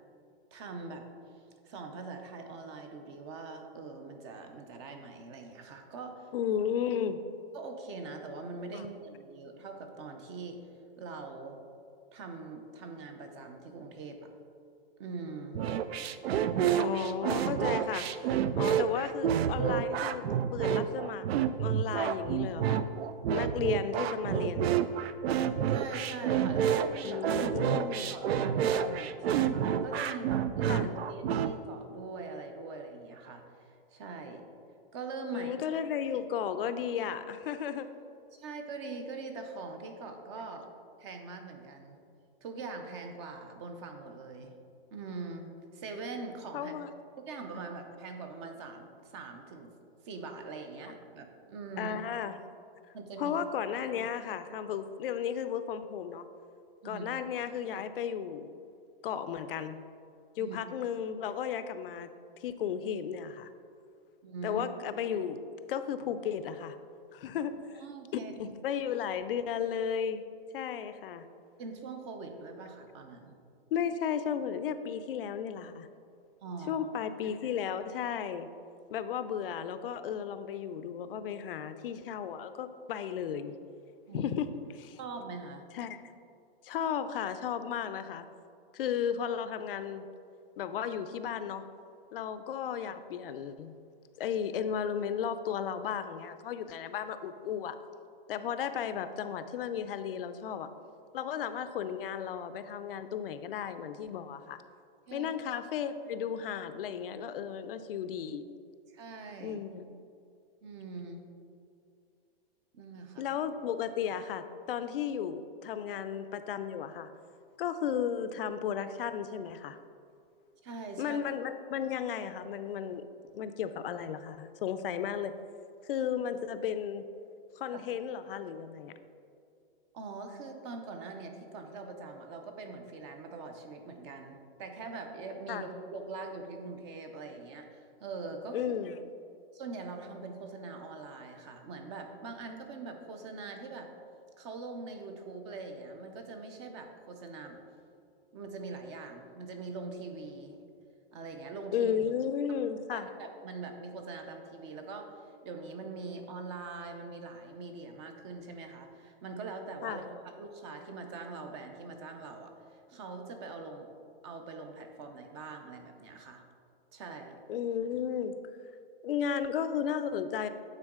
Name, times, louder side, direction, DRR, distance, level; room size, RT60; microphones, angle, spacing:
voice 1, 0.5-1.1 1.6-6.3 7.5-10.6 11.0-11.6 12.1-14.3 15.0-15.6 25.7-27.3 27.7-34.5 34.9-35.5 38.3-40.6 41.0-42.0 42.4-44.5 44.9-46.7 47.3-49.7 50.0-52.0 52.9-53.3 56.8-57.1 60.4-60.6 64.2-64.6 67.3-67.4 67.8-68.3 71.6-73.3 76.4-76.9 84.1-84.3 85.0-85.6 105.1-105.3 108.9-109.6 110.6-111.3 112.7-113.2 120.6-121.2 127.7-127.8 129.9-138.7 139.5-143.9 144.4-147.6 148.3-150.6 151.1-151.9 152.9-155.1 155.4-163.9 164.2-166.4 166.9-167.4, right 4 dB, 30° right, 5 dB, 0.5 m, -43 dB
voice 2, 6.3-7.2 8.7-8.9 16.8-21.3 21.6-22.8 23.3-24.7 27.0-28.1 30.7-30.9 35.3-37.9 46.5-46.9 51.8-52.4 53.2-56.3 56.8-58.5 59.0-59.8 60.4-62.1 62.4-63.5 64.4-65.4 65.7-66.8 67.1-67.8 68.1-70.2 70.5-71.3 73.7-75.9 76.7-78.5 78.9-83.5 84.1-84.5 84.7-85.0 85.7-86.0 86.6-88.3 88.7-90.1 90.6-91.6 92.1-93.7 94.2-97.8 98.3-100.7 101.1-104.6 105.1-108.4 109.4-109.9 113.2-117.1 117.6-119.8 121.0-123.1 123.3-125.3 125.8-127.0 127.6-128.9 135.5-135.7 138.5-139.0 151.7-153.1 159.8-160.1 167.5-168.3 169.0-170.5, left 8 dB, 65° left, 11 dB, 0.5 m, -34 dB
sound 1, 15.5-31.5, right 9 dB, 80° right, 0.5 m, -29 dB
9.0 x 3.8 x 3.6 m, 2.5 s
hypercardioid pair, 155°, 30 cm